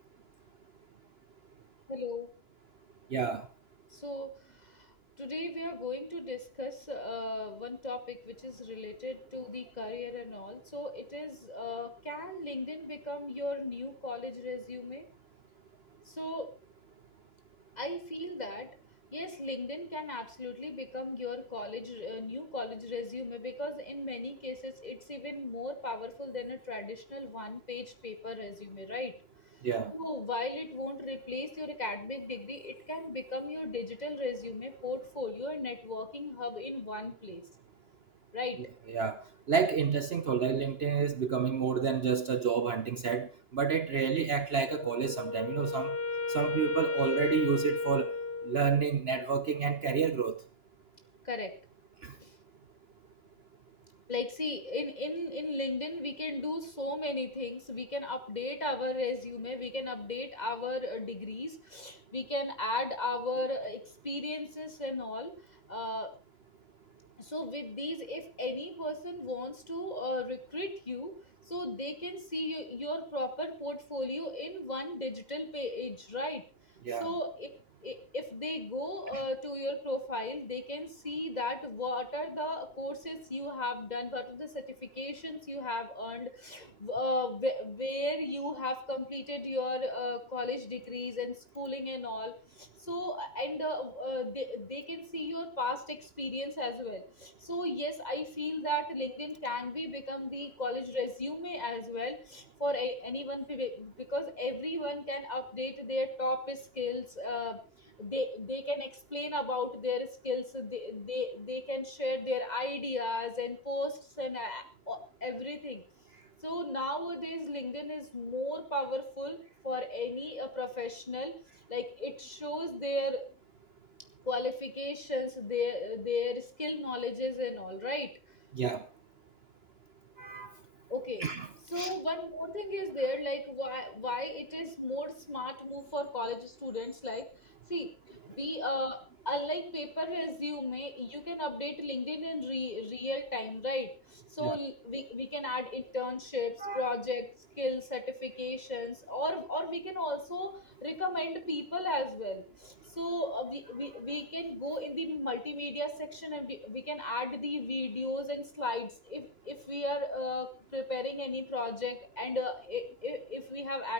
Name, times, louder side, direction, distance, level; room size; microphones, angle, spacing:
voice 1, 1.9-2.3 3.9-4.3 5.2-15.1 16.1-16.5 17.8-18.7 19.1-29.1 29.9-37.4 38.3-38.6 51.2-51.5 52.2-52.3 54.1-65.3 65.7-66.1 67.2-71.1 71.5-76.4 77.0-77.5 77.8-107.6 108.0-115.8 116.4-119.4 119.6-121.3 121.7-123.3 124.3-128.1 130.9-131.3 131.6-137.3 137.7-137.9 138.3-147.3 147.6-163.9, left 2 dB, 30° left, 2.4 m, -35 dB
voice 2, 3.1-3.5 29.6-29.9 38.6-39.2 39.5-43.3 43.5-46.0 46.3-48.1 48.5-50.4 52.0-52.1 76.8-77.1 79.1-79.2 128.5-128.9 130.2-130.5 131.2-131.5 131.7-131.9 144.4-144.6 146.6-146.9, right 6 dB, 50° right, 1.0 m, -30 dB
Wind instrument woodwind instrument, 44.7-49.0, left 4 dB, 45° left, 1.4 m, -34 dB
16.5 x 13.0 x 4.4 m
omnidirectional pair, 1.5 m